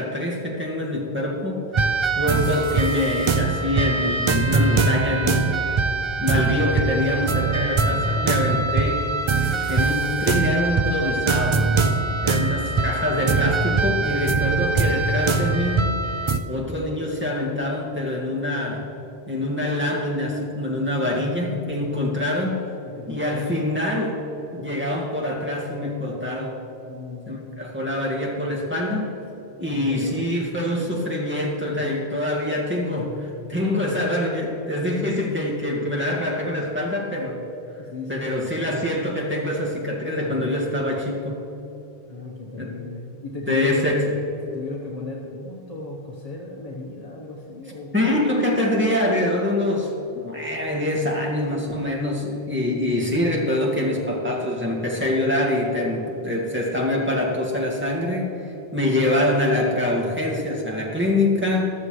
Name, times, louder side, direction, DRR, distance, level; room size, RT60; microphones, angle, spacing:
voice 1, 0.0-1.6 2.2-5.5 6.2-9.1 9.7-11.7 12.2-16.0 16.5-18.9 19.3-22.6 23.1-24.2 24.5-26.6 27.3-29.1 29.6-37.4 38.1-41.4 42.6-42.7 43.5-44.0 47.9-58.3 58.7-61.7, left 1 dB, 10° right, -2 dB, 1.9 m, -24 dB
sound 1, 1.7-16.4, right 4 dB, 40° right, 0.4 m, -22 dB
voice 2, 12.5-12.9 14.0-14.1 20.8-22.0 23.0-23.5 26.9-27.5 29.8-30.3 31.8-32.1 37.8-38.7 40.2-40.5 40.8-41.0 42.1-43.8 44.4-48.0, left 2 dB, 35° left, -4 dB, 1.2 m, -36 dB
14.5 x 12.5 x 3.2 m, 2.9 s
omnidirectional pair, 1.1 m